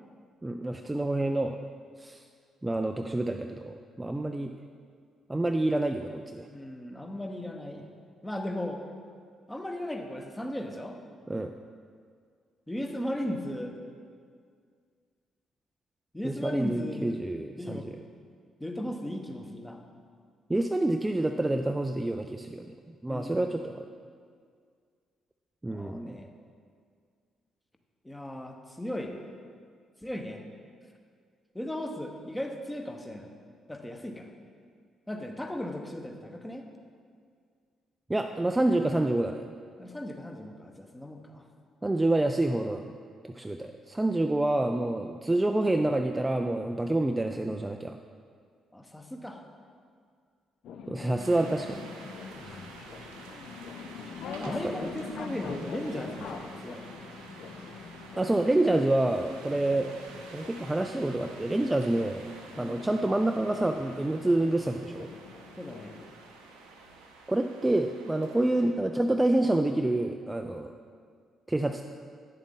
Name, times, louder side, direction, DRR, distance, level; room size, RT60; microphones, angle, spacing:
voice 1, 0.4-1.6 2.0-2.2 2.6-4.5 5.3-6.5 11.3-11.5 16.2-17.8 20.5-22.7 23.0-23.8 25.6-26.2 38.1-39.5 41.8-42.8 43.2-48.0 50.9-51.8 58.2-59.9 60.3-62.3 62.6-65.1 67.3-70.7 71.5-71.9, right 2 dB, 15° right, 5 dB, 0.3 m, -27 dB
voice 2, 6.5-7.9 8.2-8.8 9.5-11.0 12.7-13.8 16.1-17.2 17.6-17.9 18.6-19.8 23.1-23.5 25.7-26.3 28.0-29.2 30.0-30.4 31.5-33.3 33.7-34.3 35.1-36.7 39.8-41.5 44.4-44.6 48.7-49.4 52.3-52.7 54.4-56.9 62.5-62.9 65.6-66.0 68.6-68.7, left 1 dB, 10° left, 3 dB, 0.9 m, -37 dB
sound 1, 50.6-66.1, left 5 dB, 55° left, 0.5 m, -44 dB
sound 2, 51.2-68.7, right 3 dB, 75° right, 0.7 m, -49 dB
9.4 x 7.1 x 3.6 m, 2.1 s
figure-of-eight pair, 40°, 0 cm